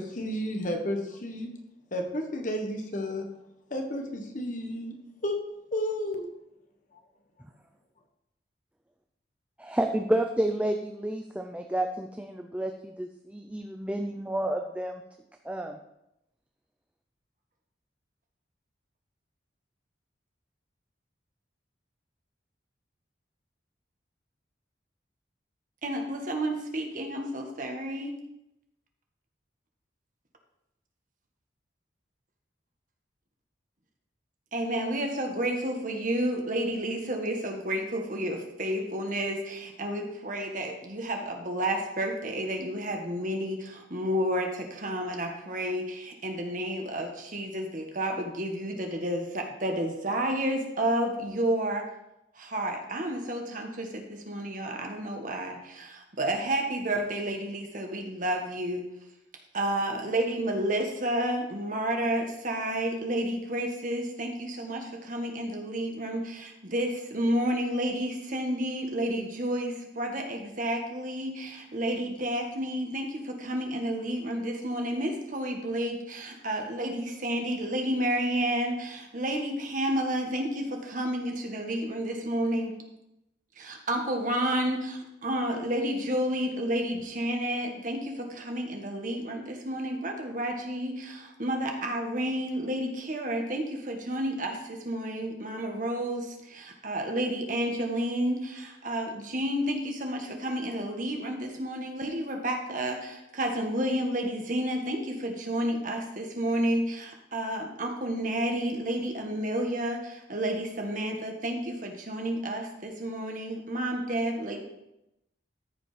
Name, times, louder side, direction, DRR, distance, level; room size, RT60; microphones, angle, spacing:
voice 1, 0.0-1.5 1.9-3.2 3.7-4.9 5.2-5.3 5.7-6.3, left 1 dB, 45° left, 3 dB, 1.4 m, -32 dB
voice 2, 9.6-15.0 15.4-15.8, right 1 dB, 5° right, 4 dB, 0.5 m, -30 dB
voice 3, 25.8-28.2 34.5-51.9 52.3-58.9 59.5-82.8 83.5-114.6, right 1 dB, 45° right, 2 dB, 1.6 m, -31 dB
13.5 x 5.1 x 5.1 m, 0.86 s
head